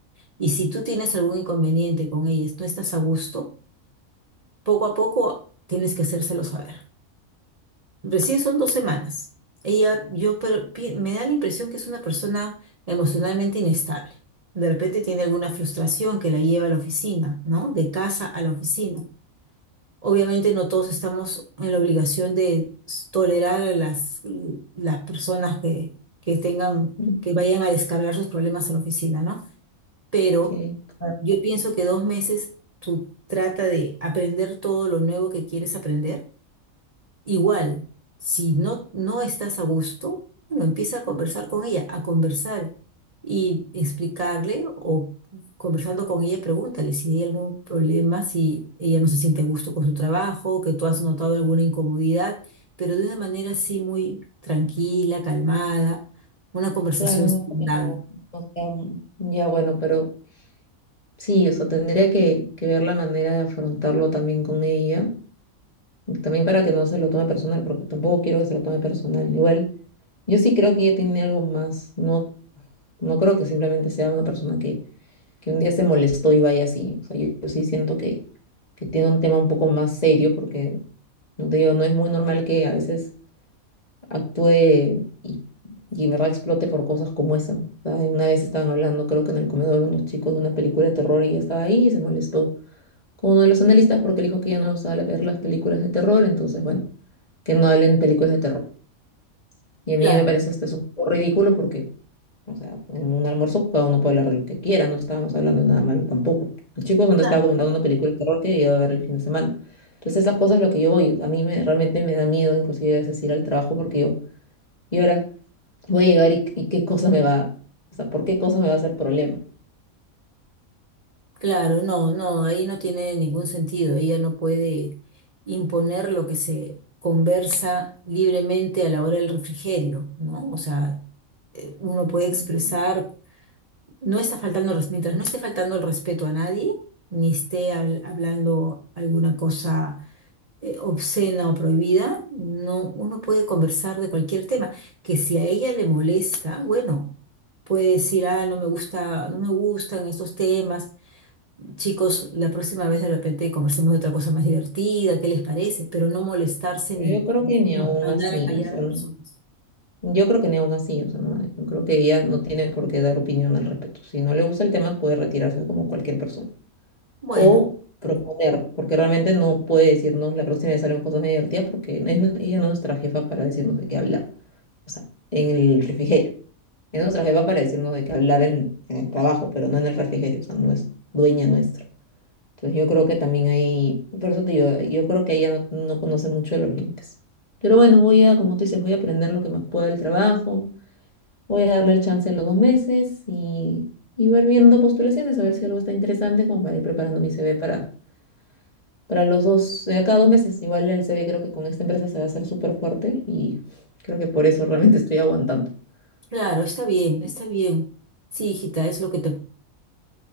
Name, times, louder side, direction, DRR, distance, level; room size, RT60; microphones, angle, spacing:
voice 1, 0.4-3.5 4.7-5.4 5.7-6.8 8.0-9.3 9.6-12.6 12.9-14.1 14.5-19.0 20.0-25.9 26.3-26.9 27.2-29.5 30.1-30.6 31.2-32.5 32.8-33.0 33.3-36.2 37.3-37.8 38.2-40.2 40.5-42.7 43.2-52.4 52.8-56.0 56.5-58.0 100.0-100.4 107.2-107.4 121.4-124.9 125.5-126.7 127.0-131.0 131.5-133.1 134.0-136.8 137.1-140.0 140.6-147.1 147.7-151.2 151.6-159.1 167.2-167.6 206.3-207.9 208.3-209.4, right 2 dB, 35° right, 3 dB, 0.7 m, -24 dB
voice 2, 57.0-57.4 57.8-57.9 58.3-60.1 61.2-65.1 66.1-69.7 70.3-72.2 73.0-74.8 75.5-78.2 78.9-80.8 81.4-83.0 84.1-85.4 85.9-92.5 93.2-96.9 97.5-98.6 99.9-101.9 102.5-106.5 106.8-109.5 110.0-114.2 114.9-115.3 115.9-117.5 118.0-119.4 156.9-159.0 160.0-166.5 167.4-167.7 168.0-174.3 175.3-176.3 176.9-180.8 181.1-181.7 182.6-186.9 187.6-190.6 191.5-193.9 194.2-197.8 199.1-203.6 204.1-205.7, equal, 30° left, 0 dB, 2.1 m, -20 dB
8.0 x 6.7 x 2.8 m, 0.39 s
omnidirectional pair, 1.5 m